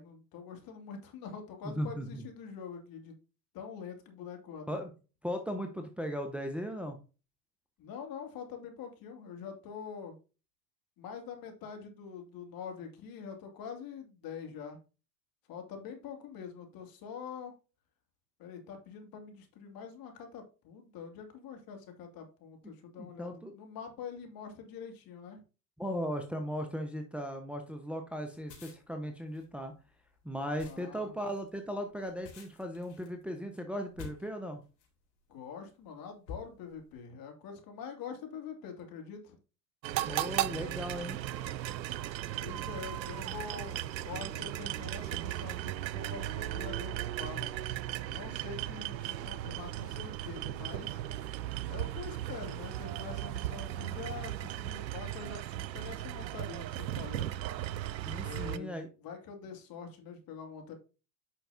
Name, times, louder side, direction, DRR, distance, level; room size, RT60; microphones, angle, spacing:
voice 1, 0.0-3.2 3.5-4.8 7.8-10.2 11.0-14.8 15.5-17.5 18.4-25.4 30.6-31.1 35.3-39.4 42.3-47.6 48.1-51.0 51.7-57.3 58.2-60.7, left 6 dB, 45° left, 4 dB, 2.6 m, -45 dB
voice 2, 1.6-2.2 4.7-4.9 5.2-7.0 22.6-23.5 25.8-29.7 30.2-34.6 40.1-41.2 58.0-58.9, equal, ahead, 3 dB, 1.2 m, -37 dB
sound 1, 28.4-35.0 35.7-35.9 36.3-37.0, left 6 dB, 70° left, 3.6 m, -50 dB
sound 2, 39.8-58.6, right 13 dB, 85° right, 0.6 m, -37 dB
9.1 x 5.9 x 2.8 m, 0.32 s
hypercardioid pair, 90°, 50 cm